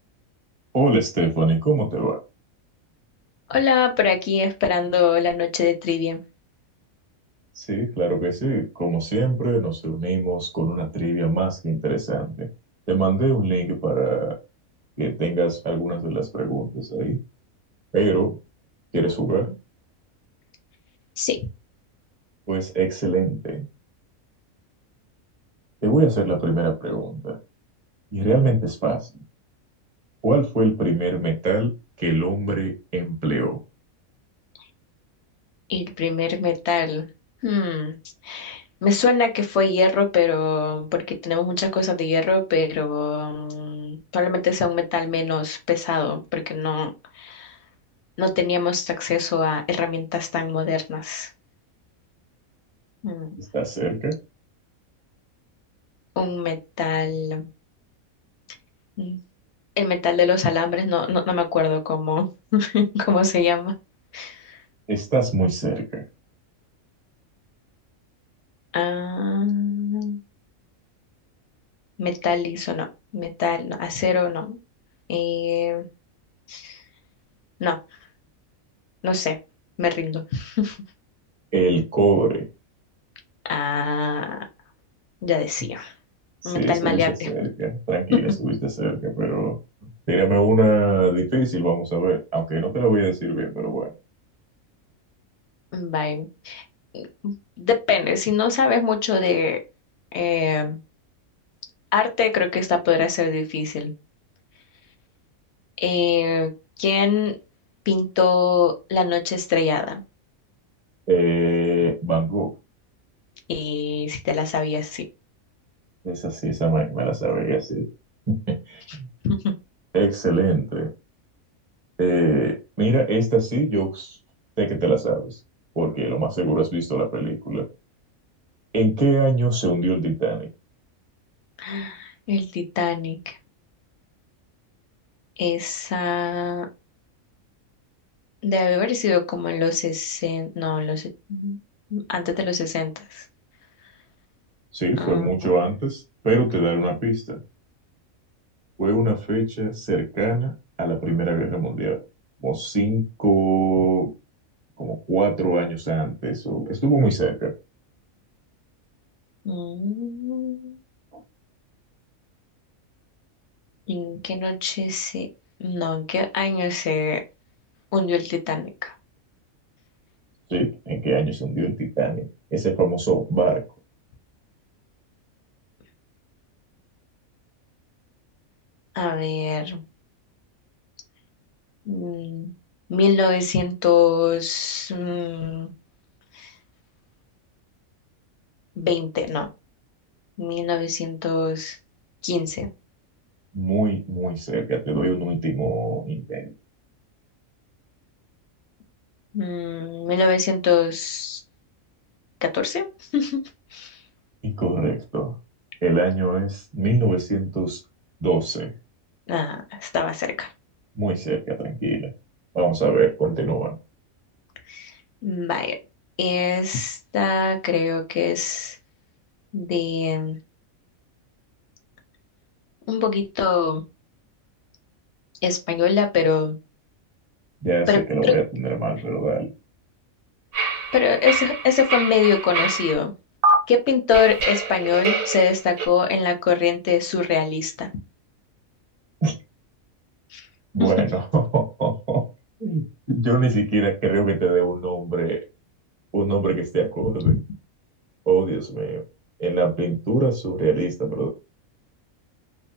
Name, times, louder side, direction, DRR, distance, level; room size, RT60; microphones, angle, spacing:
voice 1, 0.7-2.2 7.6-12.5 12.9-14.3 15.0-17.2 17.9-18.4 18.9-19.6 22.5-23.7 25.8-27.4 28.1-29.0 30.2-31.7 32.0-33.6 53.4-54.2 64.9-66.0 81.5-82.5 86.4-89.6 90.1-93.9 111.1-112.5 116.0-117.9 118.3-119.1 119.9-120.9 122.0-124.2 124.6-125.4 125.8-127.6 128.7-130.5 144.7-147.4 148.8-150.5 150.8-152.0 152.4-154.1 154.8-157.5 170.5-173.6 193.5-196.5 204.4-205.3 205.8-207.8 208.2-208.7 211.0-212.1 212.5-213.8 227.6-229.5 239.2-239.4 240.7-242.2 242.6-245.4 246.1-247.3 248.3-249.0 249.4-251.3, right 3 dB, 30° right, 1 dB, 0.9 m, -22 dB
voice 2, 3.5-6.2 21.2-21.4 35.7-37.1 37.4-38.0 38.2-46.9 47.2-47.6 48.2-51.3 53.0-53.3 56.2-57.5 59.0-59.2 59.8-63.7 64.1-64.6 68.7-70.2 72.0-72.9 73.1-74.6 75.1-75.9 76.5-76.8 77.6-77.8 79.0-79.4 79.8-80.8 83.5-84.4 85.2-85.9 86.4-87.3 95.7-96.6 96.9-99.6 100.1-100.8 101.9-103.9 105.8-106.5 106.8-107.4 107.9-110.0 113.5-115.0 119.2-119.4 131.6-133.4 135.4-136.7 138.4-141.6 141.9-143.2 145.0-145.5 159.4-160.8 163.9-165.3 165.6-167.2 167.9-168.9 178.9-179.8 181.9-182.5 182.9-185.7 186.3-186.5 188.8-189.5 190.4-191.8 192.2-192.7 199.3-201.4 202.5-202.9 203.1-203.4 203.7-204.0 209.3-210.5 214.7-214.9 215.2-215.8 216.2-218.8 219.5-220.4 222.9-223.8 225.4-226.6 227.9-228.3 230.9-233.1 233.7-237.9 240.3-240.5 240.8-240.9 247.3-247.4, left 6 dB, 65° left, 6 dB, 0.7 m, -23 dB
Garage Percussion Loops, 230.5-232.9 233.4-233.5 234.1-235.9, right 3 dB, 55° right, 0.7 m, -24 dB
2.6 x 2.3 x 2.6 m, 0.26 s
omnidirectional pair, 1.5 m